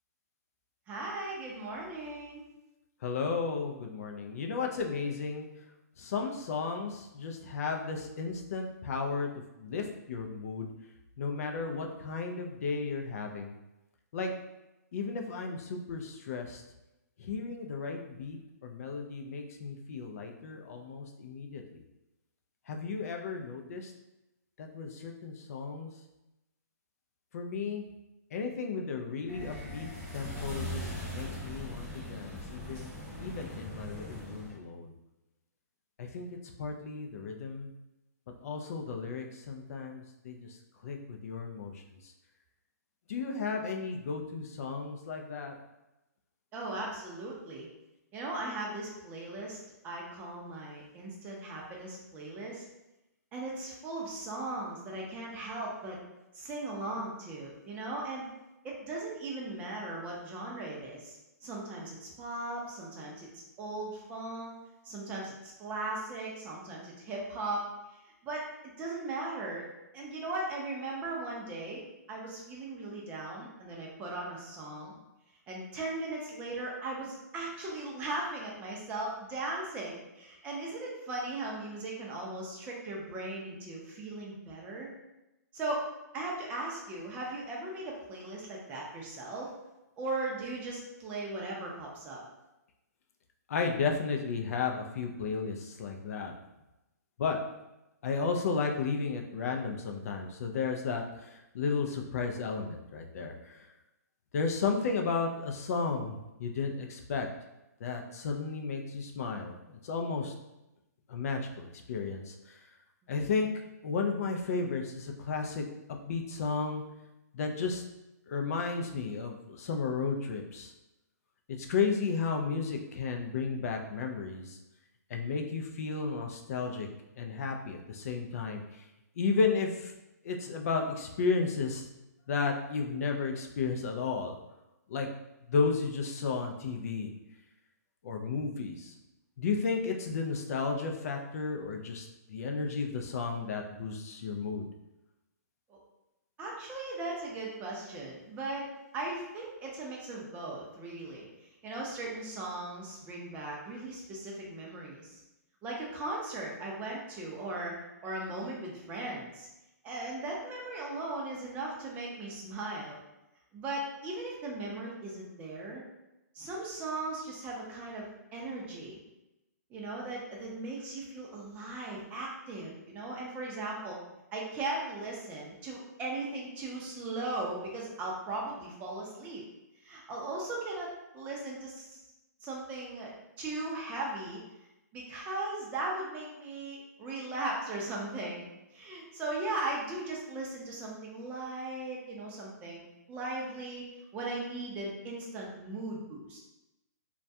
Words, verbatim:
Hi, good morning. Hello, good morning. You know what's amazing? Some songs just have this instant power to lift your mood no matter what kind of day you're having. Like, even if I'm super stressed, hearing the right beat or melody makes me feel lighter almost immediately. Have you ever noticed that with certain songs, for me, anything with a really upbeat tempo just makes me want to dance, even even in my living room alone. I think it's partly the rhythm, but also the lyrics sometimes they just click with your emotions. Do you have any go-to songs like that? Oh, absolutely. You know, I have this playlist I call my instant happiness playlist, and it's full of songs that I can't help but sing along to, you know? And it doesn't even matter what genre it is. Sometimes it's pop, sometimes it's old funk, sometimes it's classic, sometimes it's hip hop, but it doesn't matter. And you know what? I remember one day I was feeling really down, and then I put on a song, and ten minutes later, I was actually laughing at myself dancing. And isn't it funny how music can almost trick your brain into feeling better? So, I have to ask you, have you ever made a playlist like that yourself? Or do you just play whatever pops up? I definitely have a few playlists like that. But I also like leaving it random sometimes. So there's that little surprise element right there. There's something about a song you didn't expect that suddenly makes you smile. It's almost a magical experience. I think one of my favorites is a classic upbeat song that just reminds me of summer road trips. It's crazy how music can bring back memories and make you feel nostalgic and happy at the same time, even if it's about experiences that you've never experienced at all, like those you just saw on T V or movies. Do you think it's the nostalgia factor or just the energy of the song that boosts your mood? Well, actually, that's a good question. But I think it's a mix of both, really. You know, certain songs bring back really specific memories, like a concert I went to or or a moment with friends. And that memory alone is enough to make me smile. But even if the memory isn't there, some songs just have a kind of energy, you know, that that makes you feel alive, active, you know. And for example, I can't listen to anything too slow because I'll probably fall asleep. I'll also cannot listen to s- something too heavy because that would make me relapse or something. So yeah, I do just listen to something light, you know, something lively when I need an instant mood boost.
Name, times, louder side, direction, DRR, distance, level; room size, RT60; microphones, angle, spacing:
voice 1, 0.9-2.4 46.5-47.7 48.1-52.6 53.3-56.0 56.3-58.3 58.6-63.3 63.6-64.5 64.8-67.7 68.2-68.4 68.8-69.6 69.9-74.9 75.5-84.9 85.5-85.8 86.1-89.5 90.0-92.2 113.0-113.3 145.7-145.8 146.4-151.3 151.6-155.2 155.6-159.5 159.8-163.0 163.5-165.8 166.3-169.0 169.7-174.0 174.3-179.4 179.8-182.0 182.4-183.1 183.4-184.4 184.9-193.8 194.1-196.5, right 2 dB, 15° right, -2 dB, 0.5 m, -38 dB
voice 2, 3.0-5.5 6.0-9.3 9.6-10.7 11.2-13.5 14.1-14.3 14.9-16.6 17.2-21.8 22.7-23.9 24.6-25.9 27.3-27.9 28.3-29.9 30.1-32.9 33.2-34.9 36.0-36.3 36.6-37.7 38.4-40.6 40.8-42.1 43.1-45.5 93.5-96.3 97.2-97.4 98.0-103.7 104.3-107.3 107.8-110.3 111.1-112.6 113.1-113.5 113.8-115.6 116.1-116.8 117.3-117.8 118.3-120.7 121.5-124.6 125.1-126.9 127.2-128.8 129.2-129.9 130.2-131.9 132.3-134.4 134.9-135.1 135.5-137.1 138.0-138.9 139.4-144.7, left 5 dB, 60° left, 3 dB, 0.4 m, -33 dB
sound 1, 29.3-34.5, left 1 dB, 20° left, 1.2 m, -40 dB
2.2 x 2.2 x 2.6 m, 0.95 s
hypercardioid pair, 150°, 9 cm